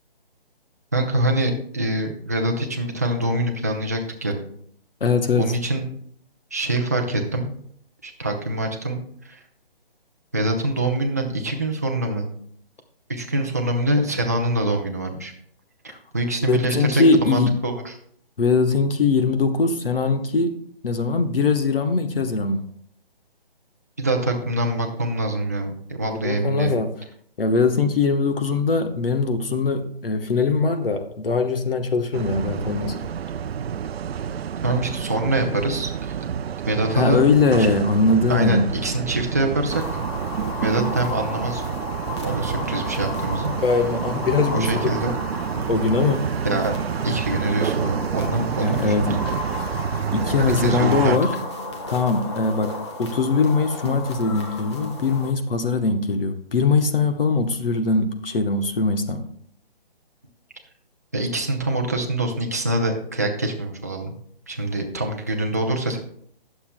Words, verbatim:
Kanka hani e, Vedat için bir tane doğum günü planlayacaktık ya. Evet, Onun evet. için şey fark ettim. İşte takvimi açtım. Vedat'ın doğum gününden iki gün sonra mı? Üç gün sonra mı ne? Sena'nın da doğum günü varmış. Bu ikisini Vedat'ınki birleştirsek daha y- mantıklı olur. Vedat'ınki yirmi dokuz, Senan'ınki ne zaman? bir Haziran mı, iki Haziran mı? Bir daha takvimden bakmam lazım ya. E, Bir Vallahi bak emin ona değilim. da. Ya Vedat'ınki yirmi dokuzunda, benim de otuzunda e, finalim var da daha öncesinden çalışırım ya, dert olmaz. Tamam işte sonra yaparız. Vedat'a Ha, da öyle, çi- aynen anladım. ikisini çifte yaparsak Vedat da hem anlamaz ona sürpriz bir şey yaptığımızı. Galiba ah, biraz O üzülür şekilde. o gün ama. Ya iki gün ölüyorsun. Ondan, Ya, ondan evet. sonra iki herkes Haziran'da yolunu o var. yapsın. Tamam, e, bak, otuz bir Mayıs Cumartesi'ye denk geliyor. bir Mayıs Pazar'a denk geliyor. bir Mayıs'tan yapalım, otuz birden şeyden otuz bir Mayıs'tan. Ya ikisinin tam ortasında olsun. İkisine de kıyak geçmemiş olalım. Şimdi tam gününde olursa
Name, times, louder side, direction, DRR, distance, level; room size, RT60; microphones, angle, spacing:
voice 1, 0.9-4.3 5.4-5.8 6.5-7.5 8.0-9.4 10.3-12.3 13.1-15.3 16.1-17.9 24.0-26.8 34.6-36.2 36.7-37.2 37.6-37.7 38.3-39.8 40.6-41.6 42.2-43.5 44.5-45.1 46.4-46.7 47.0-49.1 50.4-51.2 53.8-53.9 61.1-64.1 64.5-66.0, right 1 dB, 15° right, 1 dB, 0.5 m, -24 dB
voice 2, 5.0-5.5 15.9-16.0 16.5-17.5 18.4-20.6 20.8-22.6 26.2-26.9 27.4-33.0 36.9-38.7 43.6-44.9 45.6-46.3 48.6-49.1 50.1-51.3 51.9-59.2, left 4 dB, 65° left, 6 dB, 1.2 m, -21 dB
sound 1, 32.1-51.2, right 8 dB, 80° right, 0.5 m, -28 dB
sound 2, 39.7-55.3, left 2 dB, 30° left, 0.8 m, -34 dB
18.0 x 7.0 x 2.2 m, 0.63 s
hypercardioid pair, 170°, 30 cm